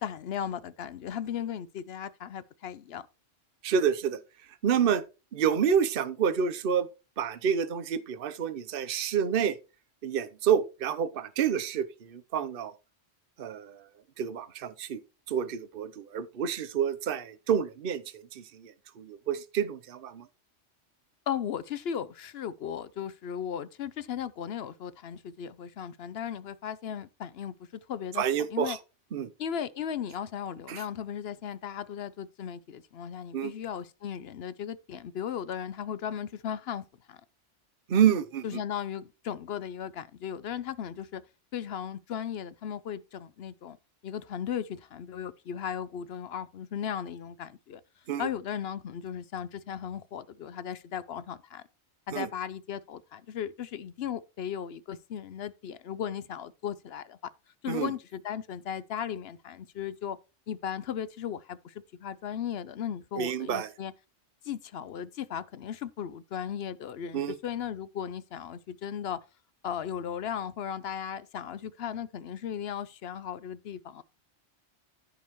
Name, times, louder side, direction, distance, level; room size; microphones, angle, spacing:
voice 1, 0.0-3.1 21.3-28.2 28.5-28.8 29.4-37.2 38.4-41.2 41.5-43.8 44.0-47.8 48.2-51.6 52.1-57.2 57.6-60.2 60.5-63.9 64.4-69.2 69.6-74.0, left 9 dB, 65° left, 0.8 m, -36 dB
voice 2, 3.6-4.2 4.6-5.0 5.3-6.9 7.2-9.6 10.0-12.7 13.4-13.8 14.2-15.0 15.3-20.3 28.2-28.8 29.1-29.3 30.7-30.8 33.3-33.5 37.9-38.6 48.1-48.3 52.1-52.3 57.7-57.9 63.2-63.7 67.1-67.4, right 8 dB, 55° right, 0.9 m, -28 dB
15.0 x 5.4 x 3.0 m
omnidirectional pair, 1.2 m